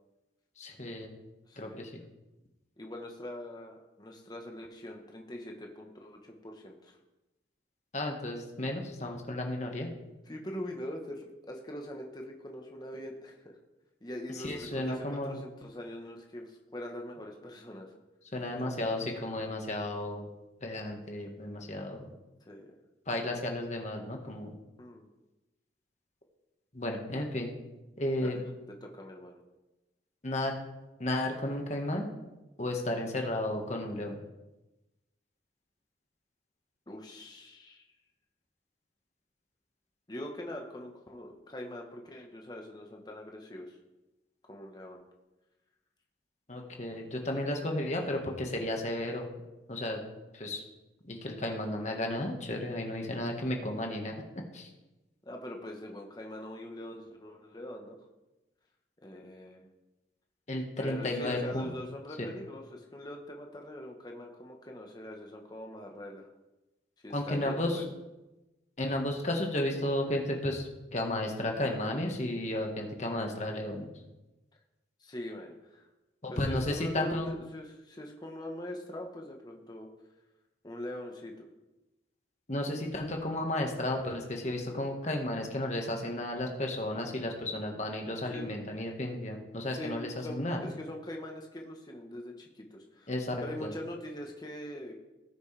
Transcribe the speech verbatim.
Sí, creo que sí. Igual nuestra, nuestra selección, treinta y siete punto ocho por ciento. Ah, entonces menos, estamos con la minoría. Sí, pero vino a ser asquerosamente rico, no suena bien. Y, y los Sí, ricos de suena hace como, cuatrocientos años no es que fueran las mejores personas. suena demasiado así como demasiado pedante, demasiado Sí. baila hacia los demás, ¿no? Como, Mm, bueno, en fin. Dale, Eh, te toca, mi hermano. nadar, nadar con un caimán o estar encerrado con un león. Ush. Yo digo que nadar con un co- caimán porque ellos a veces no son tan agresivos como un león. Ok, yo también la escogería, pero porque sería severo. O sea, pues, y que el caimán no me haga nada, chévere, ahí no dice nada que me coma ni nada. Ah, pero pues igual un caimán y un león son un león, ¿no? Eh, El pero treinta y sí, o nueve sea, los puntos, dos son re sí. peligrosos. Es que un león te mata re, pero un caimán como que no sé, a veces son como más rela. Si Aunque está en bien, pues. ambos, en ambos casos yo he visto gente pues que amaestra caimanes y eh, gente que amaestra leones. Sí, bueno. O Pues pues si no es sé con si un león, tanto, de- si es, si es con un amaestrado, pues de pronto un leoncito. no sé si tanto como amaestrado, pero es que sí he visto como caimanes que no les hacen nada a las personas y las personas van y los Sí, alimentan y defendían. O sea, es que no sí, les hacen son, nada. es que son caimanes que los tienen desde chiquitos. Pero hay Exacto. muchas noticias que,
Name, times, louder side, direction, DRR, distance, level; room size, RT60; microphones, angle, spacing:
voice 1, 0.6-1.1 1.6-2.0 7.9-9.9 14.3-15.4 18.3-20.3 20.6-22.1 23.1-24.6 26.7-27.5 28.0-28.4 30.2-30.5 31.0-32.1 32.6-34.2 46.5-49.3 49.7-50.0 50.3-50.6 51.0-54.2 54.5-54.7 60.5-61.7 62.2-62.3 67.1-67.8 68.8-73.9 76.2-77.3 82.5-90.7 93.1-93.7, left 1 dB, 40° left, 2 dB, 1.5 m, -33 dB
voice 2, 1.5-1.9 2.8-7.0 10.3-13.5 14.0-17.9 18.4-18.5 22.4-22.8 24.8-25.1 28.2-28.4 28.8-29.4 36.9-37.9 40.1-43.8 44.4-45.0 55.2-58.0 59.0-59.7 60.8-66.3 67.0-67.9 75.0-75.9 76.3-79.9 80.6-81.4 88.3-88.5 89.7-93.1 93.4-95.0, left 1 dB, 20° left, 1 dB, 1.1 m, -43 dB
18.0 x 6.3 x 3.4 m, 1.0 s
head